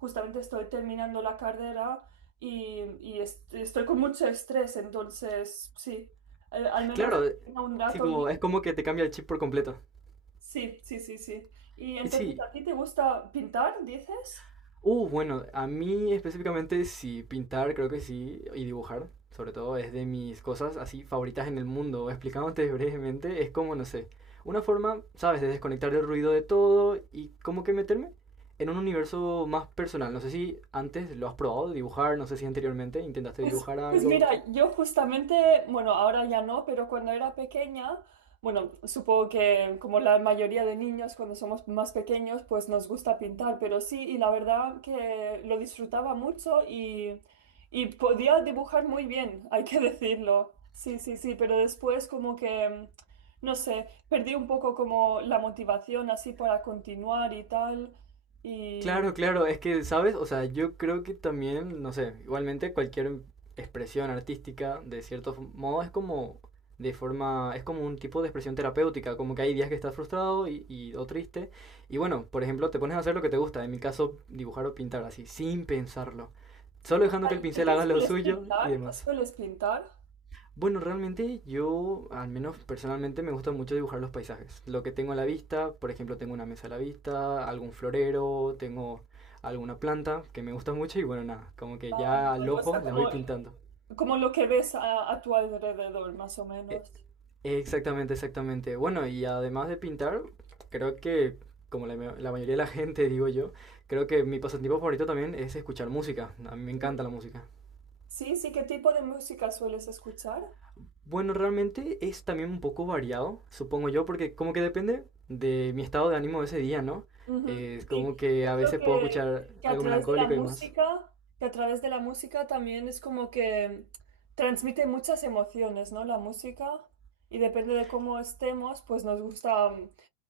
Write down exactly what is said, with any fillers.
justamente estoy terminando la carrera y, y est estoy con mucho estrés, entonces sí, al, al menos Claro, un rato. tipo, es como que te cambia el chip por completo. Sí, sí, sí, sí. Y entonces, Sí, ¿a ti te gusta pintar, dices? uh, bueno, a mí específicamente sí, pintar creo que sí, y dibujar, sobre todo, es de mis cosas así favoritas en el mundo. Explicándote brevemente, es como, no sé, una forma, ¿sabes?, de desconectar el ruido de todo y como que meterme en un universo más personal. No sé si antes lo has probado, dibujar, no sé si anteriormente intentaste Pues, dibujar pues algo. mira, yo justamente, bueno, ahora ya no, pero cuando era pequeña, bueno, supongo que como la mayoría de niños cuando somos más pequeños, pues nos gusta pintar, pero sí, y la verdad que lo disfrutaba mucho y, y podía dibujar muy bien, hay que decirlo. Sí, sí, sí, pero después como que, no sé, perdí un poco como la motivación así para continuar y tal, y Claro, claro, es que, ¿sabes? O sea, yo creo que también, no sé, igualmente cualquier expresión artística, de cierto f- modo, es como de forma, es como un tipo de expresión terapéutica, como que hay días que estás frustrado y, y- o triste, y bueno, por ejemplo, te pones a hacer lo que te gusta, en mi caso, dibujar o pintar, así, sin pensarlo, solo dejando que el ¿y pincel qué haga lo sueles suyo y pintar? ¿Qué demás. sueles pintar? Bueno, realmente yo, al menos personalmente, me gusta mucho dibujar los paisajes. Lo que tengo a la vista, por ejemplo, tengo una mesa a la vista, algún florero, tengo alguna planta que me gusta mucho y bueno, nada, como que Ah, ya al o ojo sea, las voy como, pintando. como lo que ves a, a tu alrededor, más o E- menos. Exactamente, exactamente. Bueno, y además de pintar, creo que, como la, ma- la mayoría de la gente, digo yo, creo que mi pasatiempo favorito también es escuchar música. A mí me encanta la música. Sí, sí, ¿qué tipo de música sueles escuchar? Bueno, realmente es también un poco variado, supongo yo, porque como que depende de mi estado de ánimo de ese día, ¿no? Ujú. Es como Sí, que yo a creo veces puedo que, escuchar que a algo través de la melancólico y más. música, que a través de la música también es como que transmite muchas emociones, ¿no? La música, y depende de cómo estemos, pues nos gusta.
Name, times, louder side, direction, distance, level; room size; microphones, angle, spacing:
voice 1, 0.0-2.0 2.4-6.1 6.5-7.2 7.5-8.2 10.5-11.5 11.8-14.4 33.4-33.6 33.9-38.0 38.4-47.2 47.7-50.5 50.8-52.9 53.4-57.9 58.4-59.0 77.2-78.7 79.1-79.9 91.9-93.2 93.9-96.9 106.7-107.0 108.2-110.5 117.3-118.1 118.6-119.2 119.6-121.1 121.4-123.8 124.4-126.8 127.3-129.9, right 8 dB, 55° right, 0.5 m, -29 dB
voice 2, 6.9-7.3 7.9-9.8 12.0-12.4 14.8-19.1 19.4-24.1 24.4-28.1 28.6-34.2 58.8-63.2 63.6-66.4 66.8-76.3 76.8-78.9 80.6-93.4 96.7-96.8 97.4-100.3 100.7-101.4 101.7-107.4 110.8-117.0 117.5-120.5, right 2 dB, 10° right, 0.8 m, -31 dB
2.3 x 2.2 x 2.9 m
figure-of-eight pair, 90°, 0 cm